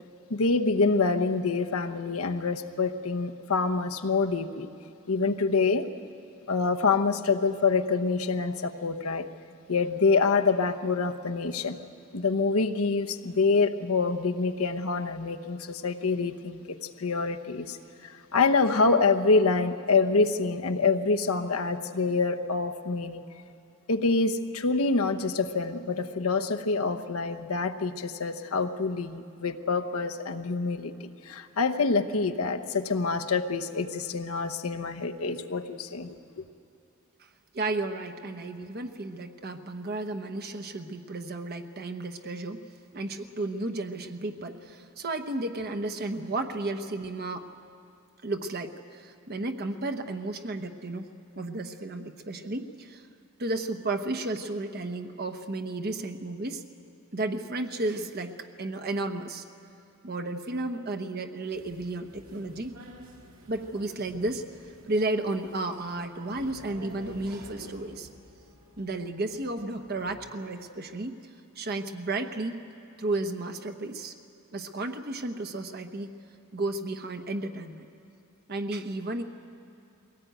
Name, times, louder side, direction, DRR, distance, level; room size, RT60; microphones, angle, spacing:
voice 1, 0.3-4.7 5.1-5.9 6.5-9.2 9.7-11.8 12.1-17.8 18.0-23.2 23.9-30.9 31.2-36.4, left 4 dB, 80° left, 6 dB, 1.0 m, -26 dB
voice 2, 37.5-42.6 42.9-47.5 48.2-51.1 51.3-53.0 53.4-56.6 57.1-59.4 60.0-62.8 63.5-64.4 64.9-68.1 68.8-71.2 71.6-72.6 73.0-74.1 74.5-76.1 76.5-77.9 78.5-79.2, right 2 dB, 50° right, 6 dB, 1.0 m, -33 dB
sound 1, 61.5-70.3, equal, 70° right, 2.2 m, -50 dB
21.5 x 17.5 x 9.2 m, 2.7 s
head